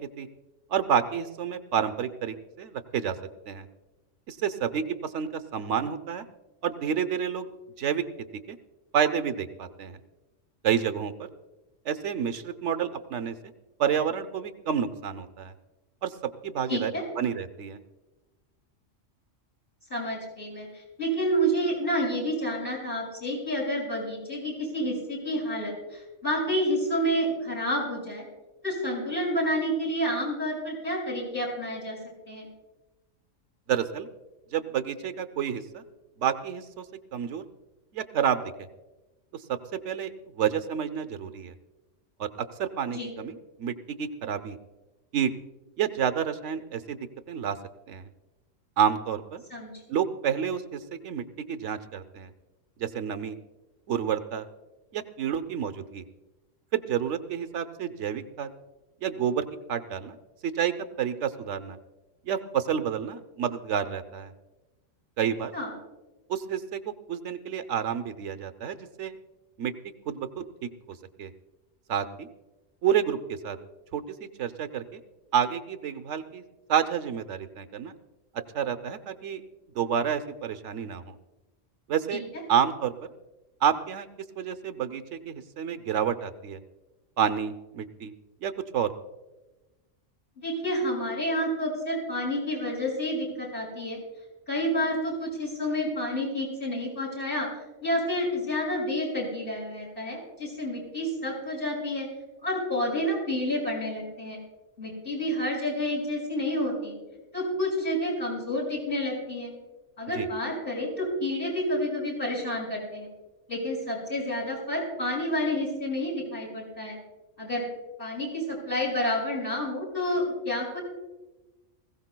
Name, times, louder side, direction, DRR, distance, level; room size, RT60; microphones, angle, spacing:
voice 1, 0.7-3.2 3.5-3.7 4.3-6.2 6.6-7.5 7.8-8.0 8.5-8.6 8.9-10.0 10.6-11.1 11.9-13.4 13.8-15.5 16.0-16.1 16.4-17.8 33.7-34.1 34.5-35.8 36.2-36.8 37.1-37.4 37.9-38.7 39.5-39.6 39.8-40.1 40.4-41.5 42.2-44.6 45.1-45.3 45.8-47.6 47.9-48.0 48.8-49.4 49.9-52.3 52.8-53.4 53.9-54.5 54.9-56.0 56.7-58.5 59.0-60.2 60.4-61.8 62.2-64.3 65.2-65.5 66.3-66.8 67.1-69.1 69.6-69.7 70.1-70.7 71.2-71.3 71.9-72.3 72.8-73.6 73.9-74.0 74.4-75.0 75.3-76.4 76.7-77.9 78.5-79.4 79.7-81.2 81.9-82.2 82.5-82.9 83.6-84.1 84.4-86.6 87.2-88.1 88.4-88.9 110.1-110.3, right 8 dB, 70° right, 10 dB, 1.1 m, -29 dB
voice 2, 16.7-17.0 19.9-28.3 28.6-32.0 32.3-32.5 42.9-43.1 49.5-49.7 65.5-65.7 82.1-82.2 90.4-94.0 94.5-97.5 97.8-102.1 102.4-104.4 104.8-106.9 107.3-109.5 110.0-113.1 113.5-117.0 117.4-117.6 118.0-120.8, equal, 45° left, -2 dB, 6.0 m, -29 dB
20.0 x 16.5 x 2.2 m, 1.1 s
omnidirectional pair, 1.3 m